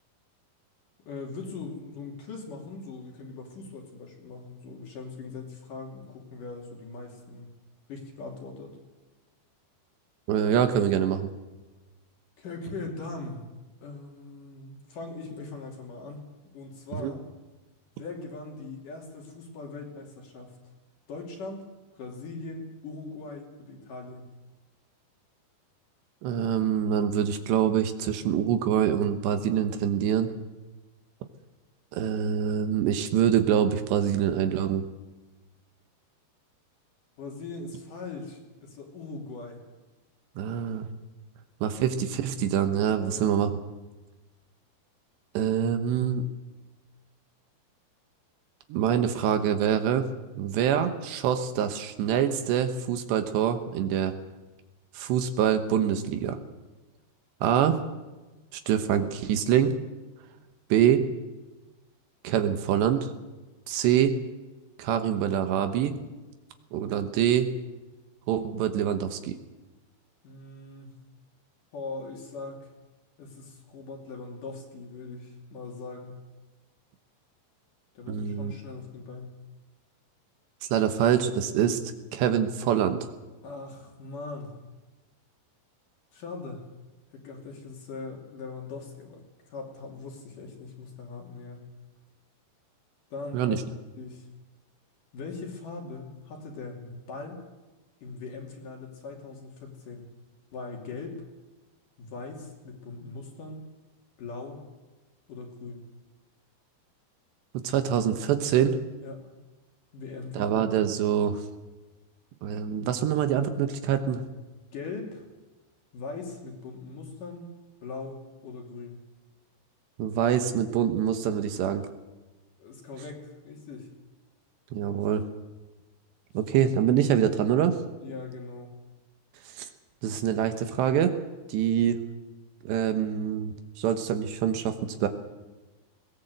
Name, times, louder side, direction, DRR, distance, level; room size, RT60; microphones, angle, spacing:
voice 1, 1.1-7.5 7.9-8.8 12.4-13.5 13.8-16.3 16.5-17.2 17.9-20.6 21.1-21.7 21.9-24.2 37.2-39.6 43.1-43.4 70.2-71.0 71.7-72.7 73.2-76.2 78.0-79.4 83.4-84.6 86.1-86.7 87.1-91.7 93.1-93.6 94.0-94.3 95.1-97.4 98.0-100.1 100.5-101.2 102.0-103.6 104.2-104.6 105.3-105.8 109.0-109.3 109.9-110.7 114.7-115.3 115.9-117.5 117.8-119.0 122.6-123.9 128.0-128.7, left 3 dB, 50° left, 1 dB, 4.0 m, -40 dB
voice 2, 10.3-11.3 17.0-17.1 26.2-30.3 31.9-34.8 40.4-40.9 41.6-43.5 45.3-46.2 48.7-50.1 50.4-54.1 54.9-56.4 57.4-57.8 58.7-59.7 60.7-61.0 62.2-63.1 63.7-64.1 64.8-66.0 66.7-67.5 68.3-69.4 78.1-78.5 80.7-81.8 82.1-83.0 93.3-93.6 107.5-108.8 110.3-111.4 112.4-114.2 120.0-121.9 124.7-125.2 126.3-127.8 129.6-129.7 130.0-131.1 131.5-132.0 132.6-134.8 135.0-135.1, right 9 dB, 75° right, 9 dB, 3.2 m, -25 dB
21.0 x 18.0 x 8.0 m, 1.2 s
omnidirectional pair, 5.3 m